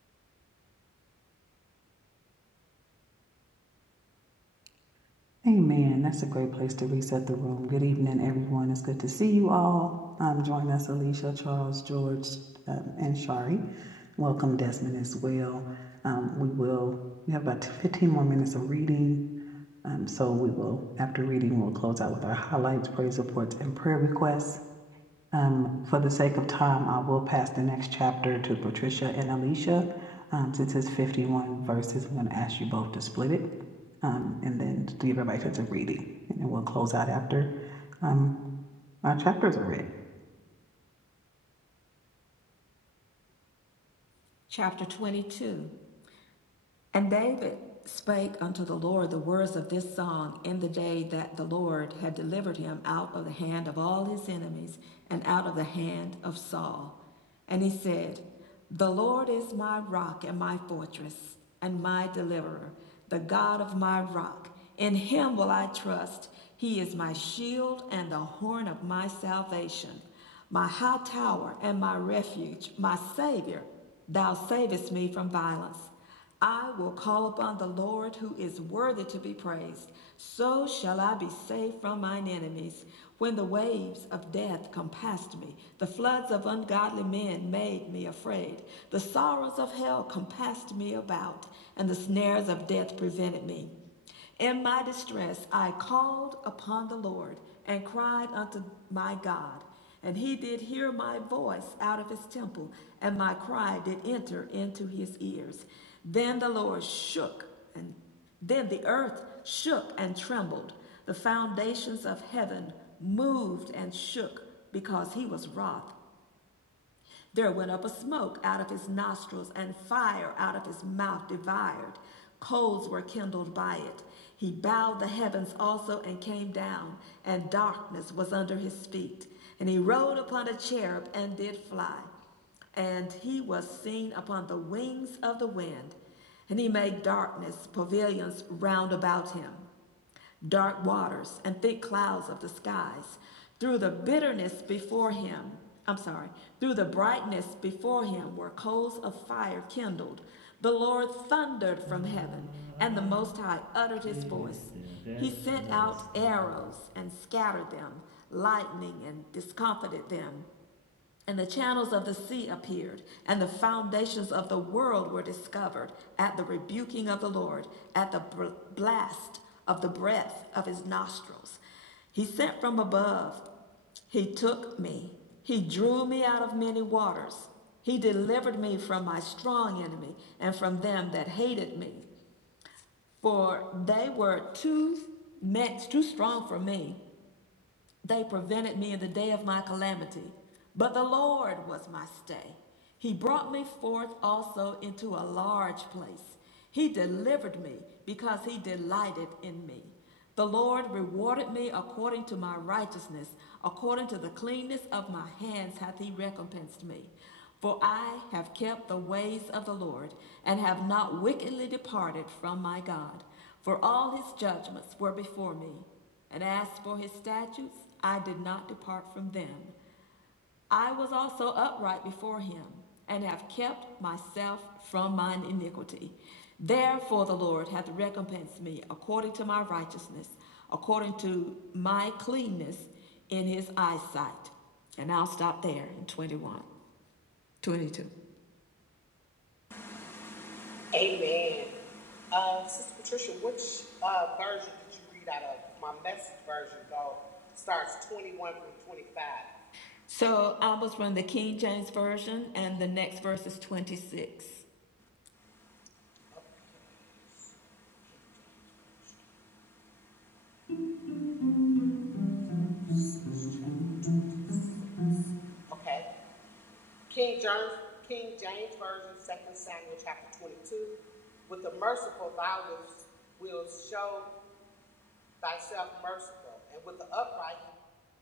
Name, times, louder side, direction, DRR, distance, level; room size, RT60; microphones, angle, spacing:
voice 1, 5.4-12.4 12.7-17.0 17.3-19.2 19.8-24.4 25.3-33.4 34.0-38.3 39.0-39.8, right 1 dB, 15° right, 6 dB, 1.3 m, -28 dB
voice 2, 44.5-45.7 46.9-47.6 47.9-56.9 57.5-58.1 58.7-61.3 61.6-62.7 63.1-64.3 64.8-73.6 74.1-75.7 76.1-93.7 94.1-97.4 97.6-99.6 100.0-107.3 107.7-107.9 108.4-109.1 109.4-112.7 113.0-114.3 114.7-115.8 117.1-129.1 129.4-132.1 132.8-135.9 136.2-139.6 140.2-145.6 145.9-152.5 152.8-154.6 154.9-160.4 161.3-165.9 166.2-168.5 168.8-169.3 169.7-173.3 174.1-175.1 175.5-177.5 177.8-182.0 182.6-182.8 183.2-185.0 185.4-187.0 188.0-190.3 190.7-192.5 193.0-196.2 196.7-199.8 200.4-215.8 216.3-217.7 218.0-219.6 220.7-222.8 223.1-223.7 224.0-224.6 224.8-232.8 233.3-234.3 235.0-236.6 237.6-238.0 249.7-254.6, left 4 dB, 50° left, 11 dB, 0.8 m, -31 dB
sound 1, 151.8-153.6 154.0-156.6, right 1 dB, 35° right, 2.1 m, -42 dB
voice 3, 239.7-249.5 256.3-260.2 260.7-267.7 268.0-271.0 271.3-272.9 273.4-274.3 275.4-277.7, left 1 dB, 10° left, 4 dB, 2.3 m, -38 dB
Bowed string instrument, 260.7-265.5, equal, 85° left, 4.6 m, -31 dB
28.5 x 16.0 x 6.6 m, 1.4 s
head